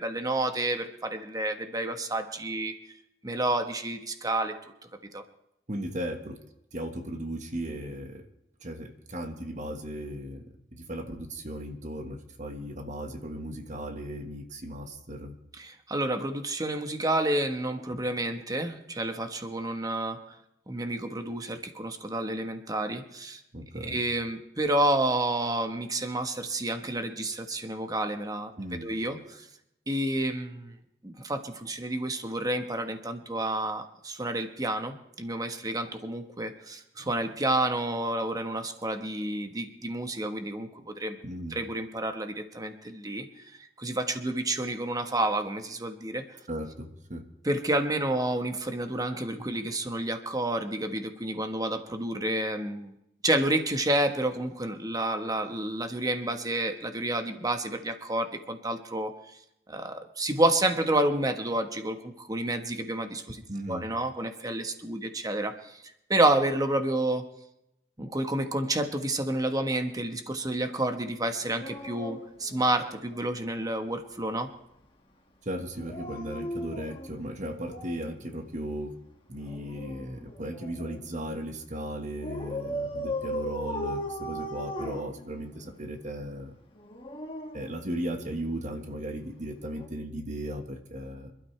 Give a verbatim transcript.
belle note, per fare delle dei bei passaggi melodici, di scale e tutto, capito? Quindi te pro ti autoproduci e cioè se canti di base e ti fai la produzione intorno, cioè ti fai la base proprio musicale, mixi, master. Allora, produzione musicale non propriamente, cioè le faccio con un un mio amico producer che conosco dalle elementari, Okay. ehm, però mix e master sì, anche la registrazione vocale me la vedo Mh. io. Ehm, infatti in funzione di questo vorrei imparare intanto a suonare il piano. Il mio maestro di canto comunque suona il piano, lavora in una scuola di di di musica, quindi comunque potre potrei Mh. pure impararla direttamente lì. Così faccio due piccioni con una fava, come si suol dire. Certo, sì. Perché almeno ho un'infarinatura anche per quelli che sono gli accordi, capito, e quindi quando vado a produrre, mhmm, cioè l'orecchio c'è, però comunque n la la la teoria in base la teoria di base per gli accordi e quant'altro, uhm, si può sempre trovare un metodo oggi col comunque con i mezzi che abbiamo a disposizione, Mh-mh. no, con F L Studio, eccetera. Però averlo proprio co come concetto fissato nella tua mente, il discorso degli accordi ti fa essere anche più smart, più veloce nel workflow, no? Certo sì, perché puoi andare anche ad orecchio ormai, cioè a parte anche proprio mi puoi anche visualizzare le scale del piano roll, queste cose qua, però sicuramente sapere te eh, la teoria ti aiuta anche magari di direttamente nell'idea perché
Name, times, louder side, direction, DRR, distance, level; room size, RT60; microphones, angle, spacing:
voice 1, 0.0-2.7 3.2-4.5 5.1-5.2 15.6-20.2 20.7-23.4 23.8-28.5 28.8-29.4 29.9-30.7 31.0-41.2 41.5-43.3 43.8-46.2 47.4-52.9 53.2-59.1 59.7-63.4 63.7-65.8 66.1-67.2 68.0-74.5, right 1 dB, 20° right, 6 dB, 1.3 m, -29 dB
voice 2, 5.7-6.4 6.7-8.3 8.6-10.4 10.7-15.3 23.5-24.0 28.6-28.9 41.2-41.6 46.5-47.2 63.5-63.8 75.4-78.9 79.3-86.5 87.5-91.3, right 1 dB, 45° right, 5 dB, 1.5 m, -36 dB
Dog, 71.4-73.3 75.7-78.1 79.4-81.1 82.2-85.8 86.7-88.4 89.7-89.9, equal, 30° left, 2.0 m, -38 dB
27.0 x 12.5 x 3.3 m, 0.82 s
head